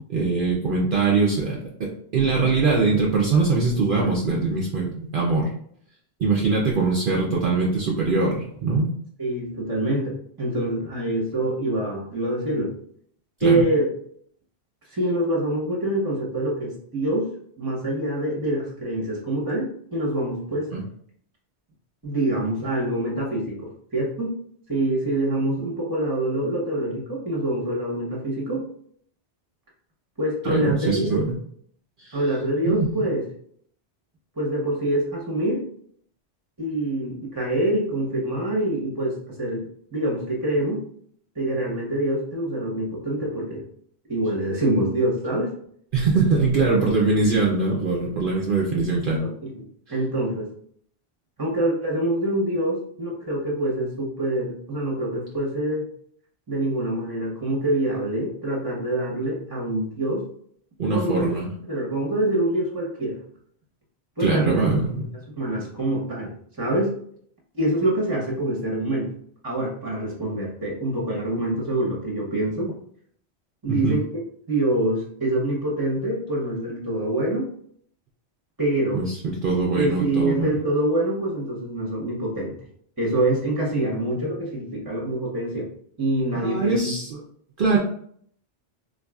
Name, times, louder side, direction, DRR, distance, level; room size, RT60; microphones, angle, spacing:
voice 1, 0.1-5.5 6.2-8.9 13.4-13.5 20.7-20.8 30.5-31.3 32.0-32.2 32.7-32.9 45.9-49.2 60.8-61.5 64.2-65.1 73.7-74.0 78.9-80.5 86.3-87.2 87.6-87.8, right 4 dB, 60° right, -2 dB, 0.7 m, -22 dB
voice 2, 9.2-12.7 13.4-13.8 14.9-17.3 17.6-20.7 22.0-24.4 24.7-28.6 30.2-31.2 32.1-33.2 34.4-35.6 36.6-39.6 39.9-40.8 41.3-43.6 44.1-45.5 49.2-49.6 49.9-50.5 51.4-55.8 56.5-60.2 60.9-61.2 61.6-63.2 64.2-64.6 65.4-66.9 67.5-69.1 69.4-72.7 73.6-74.0 74.5-77.5 78.6-79.0 79.7-82.5 83.0-85.7 86.0-86.9, right 1 dB, 20° right, -3 dB, 0.8 m, -25 dB
3.9 x 2.5 x 2.3 m, 0.63 s
omnidirectional pair, 1.1 m